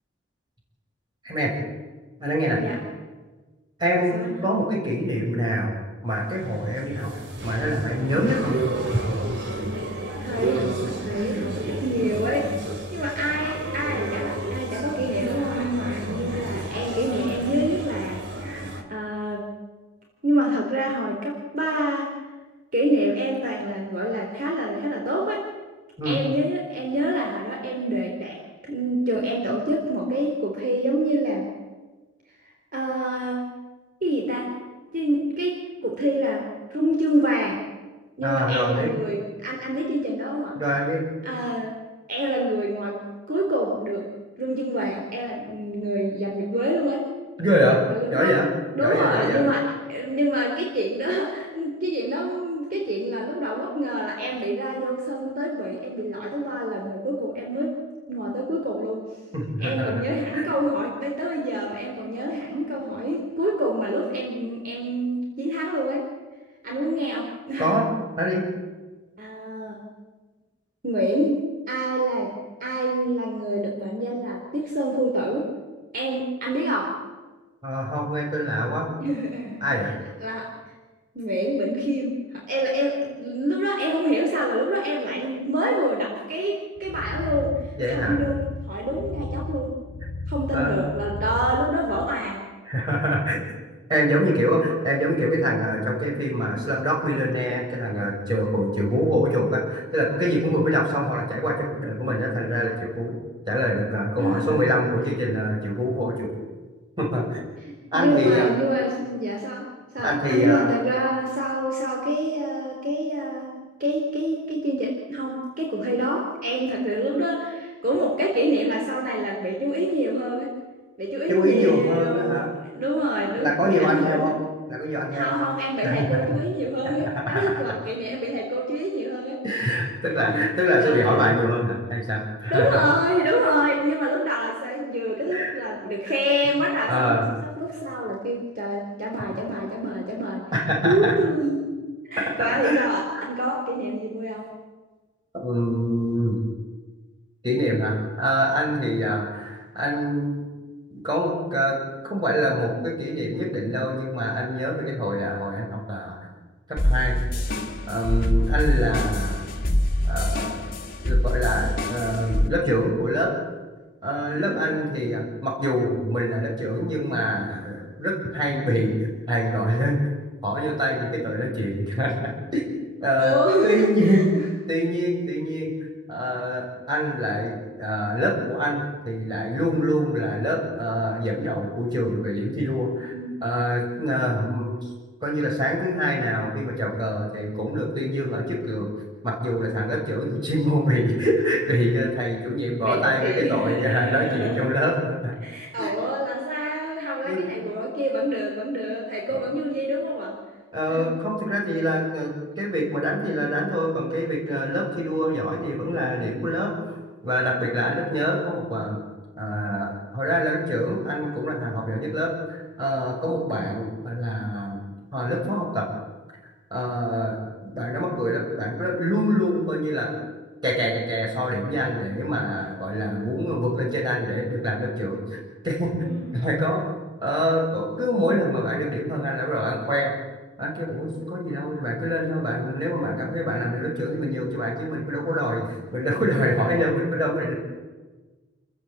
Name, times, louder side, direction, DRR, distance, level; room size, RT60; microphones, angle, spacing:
voice 1, 2.2-2.6 3.8-4.2 4.4-7.1 7.4-8.5 26.0-26.2 38.2-38.9 40.6-41.1 47.4-47.8 48.1-48.4 48.8-49.4 59.3-60.0 60.3-60.4 67.6-67.9 68.2-68.4 77.6-78.9 79.6-79.9 87.8-88.2 90.5-90.9 92.7-93.4 93.9-103.1 103.5-106.3 107.0-107.4 107.9-108.5 110.0-110.8 121.3-122.5 123.4-124.4 124.7-125.4 125.8-126.3 126.8-127.6 129.4-132.8 135.3-135.6 136.0-136.1 136.9-137.3 140.5-141.1 142.4-142.9 143.1-143.2 145.3-146.4 147.4-150.4 150.9-156.2 156.7-157.2 157.9-159.5 160.0-160.7 161.0-163.3 164.0-169.0 169.3-170.0 170.4-172.7 173.0-173.3 173.6-174.3 174.7-175.7 176.1-183.1 183.4-184.8 185.2-188.9 189.2-195.3 195.8-195.9 197.3-197.5 200.7-206.7 207.2-209.0 209.4-214.8 215.1-215.9 216.7-220.3 220.6-226.0 226.3-226.8 227.2-230.1 230.6-237.5, equal, 25° right, -1 dB, 7.1 m, -25 dB
sound 1, 6.1-18.8, right 2 dB, 70° right, 3.0 m, -31 dB
voice 2, 10.1-12.5 12.9-18.2 18.9-19.5 20.2-22.2 22.7-25.5 26.0-28.4 28.6-31.5 32.4-33.5 34.0-34.5 34.9-37.6 38.2-40.6 41.3-41.8 42.1-43.0 43.3-44.1 44.4-47.1 47.9-57.8 58.1-59.0 59.6-66.1 66.6-67.7 69.2-69.8 70.8-71.4 71.7-72.3 72.6-75.5 75.9-76.9 79.0-79.6 80.2-80.5 81.1-88.4 88.7-89.7 90.3-92.4 104.2-104.8 107.7-109.7 109.9-113.5 113.8-120.5 121.0-124.3 125.1-129.4 130.3-130.5 130.8-131.3 132.5-137.2 137.6-140.4 140.8-144.5 164.3-164.8 173.2-174.5 183.1-183.4 192.8-194.6 195.4-200.4 200.9-201.0 207.4-208.0 226.0-226.2, right 1 dB, 50° right, 0 dB, 3.7 m, -26 dB
sound 2, 86.8-92.1, left 2 dB, 85° left, 0.7 m, -34 dB
sound 3, 156.8-162.5, left 1 dB, 50° left, 2.1 m, -24 dB
29.0 x 15.0 x 8.6 m, 1.3 s
head